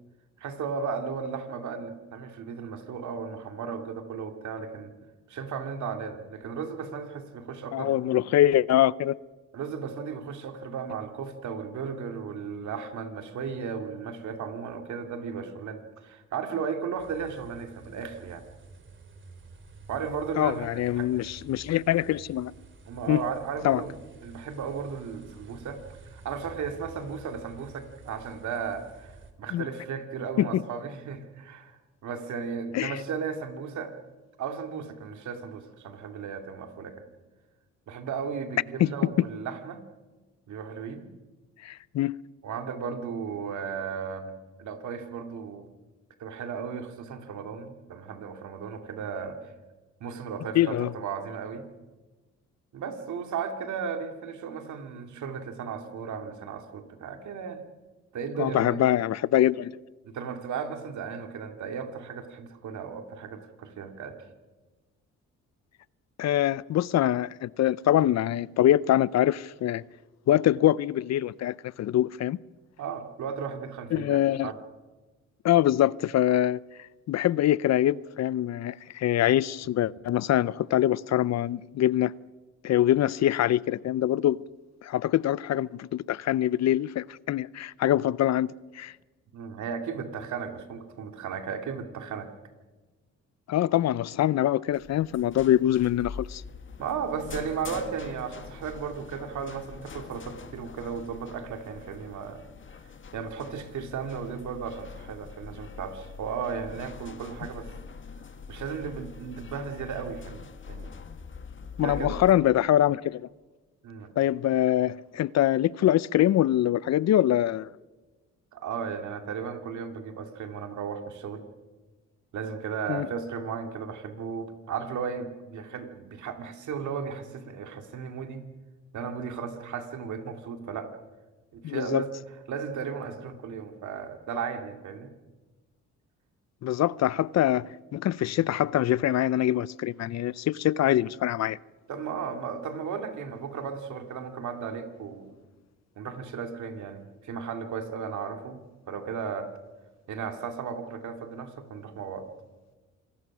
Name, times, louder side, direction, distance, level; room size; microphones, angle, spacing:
voice 1, 0.4-4.9 5.3-8.0 9.5-18.4 19.9-21.1 22.9-29.1 29.4-33.9 34.4-37.0 37.9-39.8 40.5-41.1 42.4-45.7 46.2-49.5 50.0-51.7 52.7-57.6 58.1-58.8 60.0-64.2 72.8-74.5 89.3-92.3 96.8-102.4 103.1-107.7 108.5-110.9 111.8-112.2 113.8-114.1 118.5-121.4 122.3-128.4 128.9-130.9 131.5-132.1 132.5-135.1 141.9-145.4 146.0-148.6 148.9-149.5 150.1-152.3, right 6 dB, 70° right, 2.6 m, -35 dB
voice 2, 7.7-9.1 20.4-22.5 23.1-23.2 23.6-23.8 29.5-29.6 30.4-30.6 32.7-33.0 38.8-38.9 41.6-42.2 50.5-50.9 58.4-59.7 66.2-69.8 70.3-72.4 73.9-74.5 75.4-76.6 77.1-82.1 82.6-84.4 84.8-88.9 93.5-96.4 111.8-113.3 114.2-117.7 122.9-123.1 131.6-132.0 136.6-141.6, left 12 dB, 60° left, 0.6 m, -24 dB
sound 1, 17.0-29.3, right 3 dB, 40° right, 3.0 m, -50 dB
sound 2, 94.7-112.3, left 5 dB, 40° left, 1.7 m, -44 dB
26.5 x 19.0 x 6.2 m
cardioid pair, 90°, 30 cm